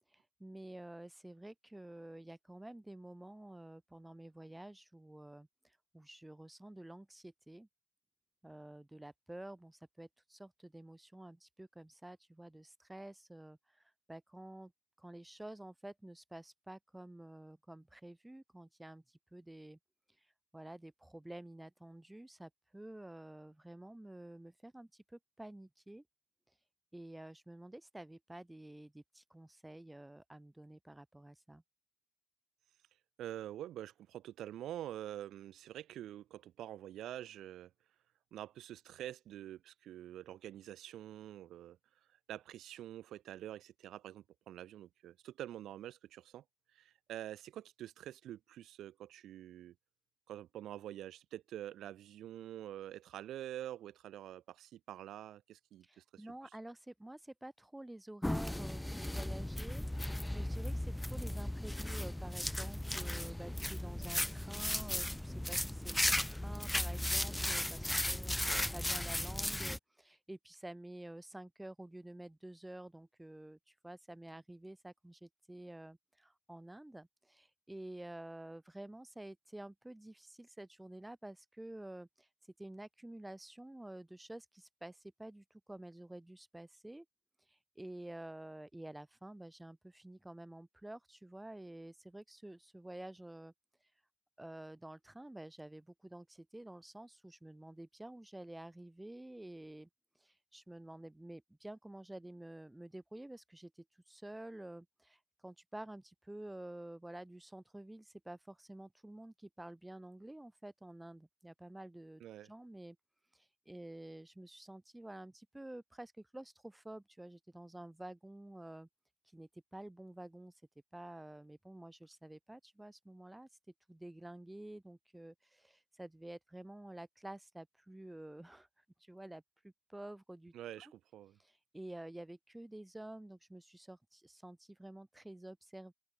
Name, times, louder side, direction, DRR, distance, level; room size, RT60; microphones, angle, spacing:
voice 1, 0.1-7.7 8.4-14.7 15.0-19.8 20.5-26.0 26.9-31.6 55.8-68.4 68.7-82.3 82.6-87.0 87.5-93.5 94.4-99.9 100.2-103.7 104.1-113.0 113.3-118.9 119.3-120.5 120.9-123.5 123.9-128.7 129.0-130.9 131.4-135.9, right 1 dB, 10° right, 3.1 m, -50 dB
voice 2, 33.2-37.7 38.3-41.8 42.3-46.4 46.7-49.7 50.3-56.3 68.4-68.7 112.2-112.5 130.5-131.4, right 12 dB, 80° right, 3.5 m, -46 dB
sound 1, 58.2-69.8, left 1 dB, 5° left, 1.4 m, -36 dB
open air
cardioid pair, 90°, 0 cm